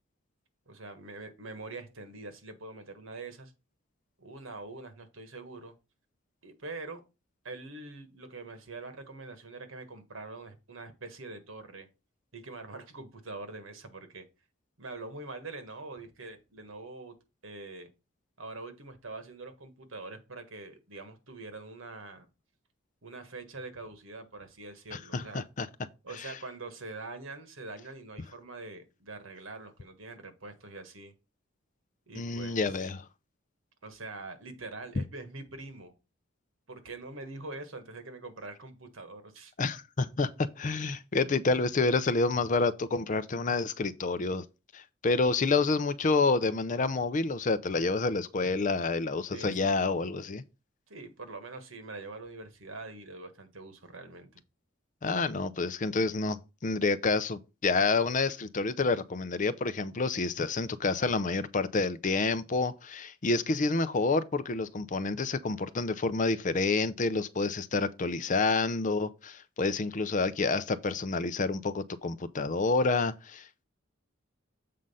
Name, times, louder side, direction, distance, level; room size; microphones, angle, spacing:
voice 1, 0.7-3.5 4.2-5.7 6.4-7.0 7.4-11.9 12.3-14.2 14.8-17.1 17.4-17.9 18.4-22.3 23.0-25.4 26.0-31.1 32.1-32.6 33.8-35.9 36.7-39.8 49.3-49.8 50.9-54.4, right 3 dB, 85° right, 1.5 m, -44 dB
voice 2, 24.9-25.7 26.2-26.3 32.2-33.0 39.6-44.4 44.7-50.4 55.0-73.6, left 3 dB, 40° left, 0.5 m, -28 dB
7.6 x 3.8 x 5.5 m
head